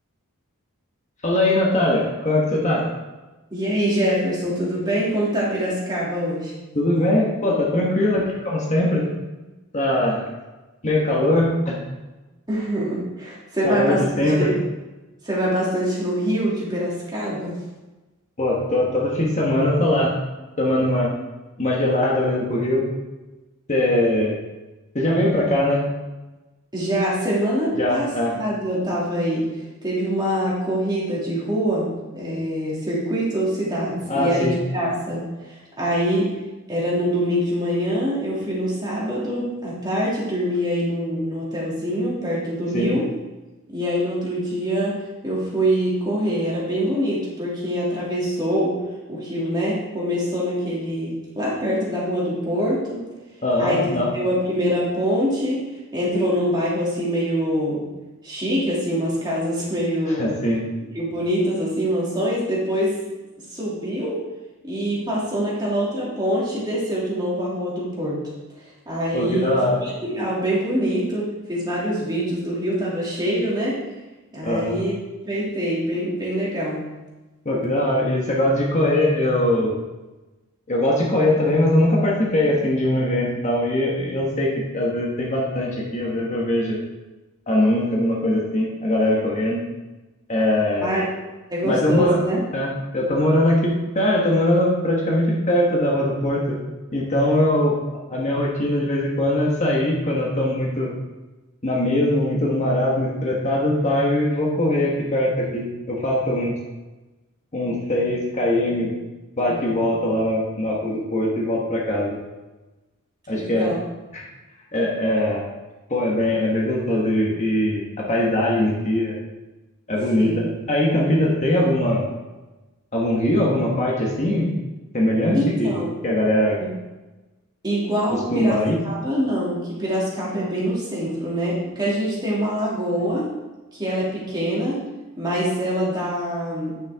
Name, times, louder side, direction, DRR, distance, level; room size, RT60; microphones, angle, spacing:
voice 1, 1.2-2.9 6.7-9.1 9.7-10.2 10.8-11.7 13.6-14.5 18.4-20.2 20.6-21.1 21.6-22.8 23.7-24.4 24.9-25.8 27.8-28.4 34.1-34.6 42.7-42.9 53.4-54.1 60.1-60.7 69.1-69.8 74.4-74.8 77.4-79.8 80.7-86.8 87.5-89.6 90.3-91.0 91.6-92.2 92.5-96.6 96.9-97.8 98.1-100.9 101.6-106.5 107.5-108.9 109.4-112.2 113.3-113.7 114.1-114.2 114.7-115.5 115.9-119.2 119.9-122.1 122.9-124.5 124.9-126.6 128.3-128.8, left 1 dB, 35° left, -2 dB, 1.2 m, -21 dB
voice 2, 3.5-6.5 12.5-14.6 15.2-17.6 26.7-29.5 29.8-36.3 36.7-43.0 43.7-48.8 49.1-53.0 53.6-55.6 55.9-57.9 58.2-60.3 60.9-62.9 63.5-64.2 64.6-68.2 68.9-69.5 69.8-73.8 74.3-74.9 75.2-76.8 90.8-91.0 91.5-92.4 113.3-113.8 120.2-120.4 125.3-125.9 126.6-126.7 127.6-128.6 128.8-133.3 133.7-134.8 135.2-136.7, equal, 20° right, -6 dB, 2.5 m, -24 dB
9.2 x 6.3 x 3.5 m, 1.1 s
head